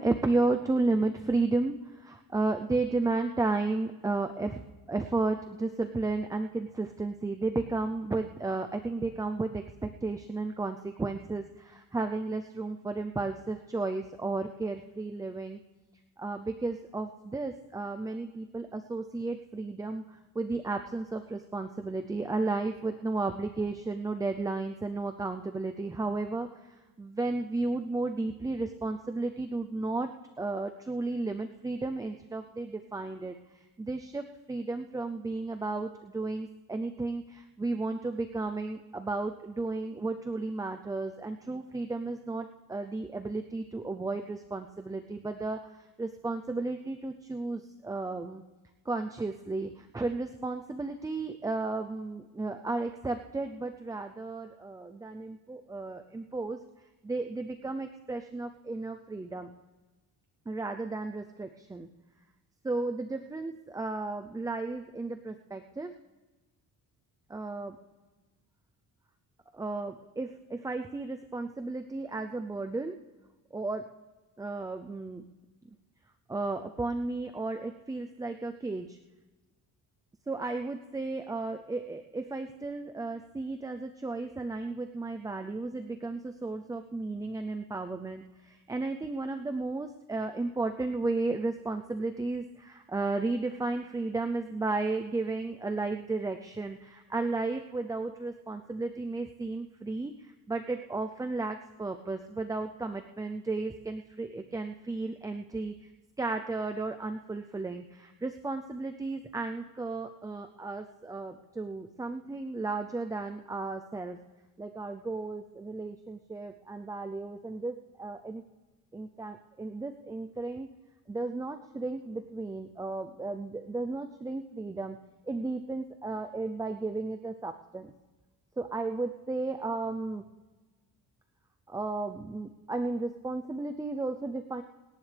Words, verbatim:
appear to limit freedom. Uh, they demand time, uh, eff- effort, discipline, and consistency. They become with, uh, I think, they come with expectation and consequences, having less room for impulsive choice or carefree living. Uh, because of this, uh, many people associate freedom with the absence of responsibility, a life with no obligation, no deadlines, and no accountability. However, when viewed more deeply, responsibility do not uh, truly limit freedom. Instead of, they defined it. They shift freedom from being about doing s- anything we want to becoming about doing what truly matters. And true freedom is not uh, the ability to avoid responsibility, but the responsibility to choose um, consciously. When responsibility um, uh, are accepted but rather uh, than impo- uh, imposed, they, they become expression of inner freedom rather than restriction. So the difference uh, lies in the perspective. Uh, uh, if if I see responsibility as a burden, or um, uh, upon me, or it feels like a cage, so I would say, uh, i- i- if I still uh, see it as a choice aligned with my values, it becomes a source of meaning and empowerment. And I think one of the most uh, important way responsibilities uh, redefine freedom is by giving a life direction. A life without responsibility may seem free, but it often lacks purpose. Without commitment, days can free, can feel empty, scattered, or unfulfilling. Responsibilities anchor uh, us uh, to something larger than ourselves, like our goals, relationship, and values. And this uh, in, in, in this anchoring does not shrink between uh, uh, d- does not shrink freedom. It deepens uh, it by giving it a substance. So I would say, um, um, I mean, responsibility is also defined.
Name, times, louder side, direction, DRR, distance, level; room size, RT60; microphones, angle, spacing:
voice 1, 0.0-4.6 4.9-15.6 16.2-26.5 27.0-30.1 30.4-33.3 33.8-45.6 46.0-48.4 48.9-56.6 57.0-59.5 60.5-61.9 62.6-65.9 67.3-67.8 69.5-73.0 73.5-73.8 74.4-75.2 76.3-79.0 80.3-105.7 106.2-114.2 114.6-118.4 118.9-120.7 121.1-125.0 125.3-127.9 128.6-130.2 131.7-134.6, right 3 dB, 10° right, 6 dB, 0.4 m, -33 dB
27.5 x 10.5 x 3.3 m, 1.2 s
cardioid pair, 165°, 38 cm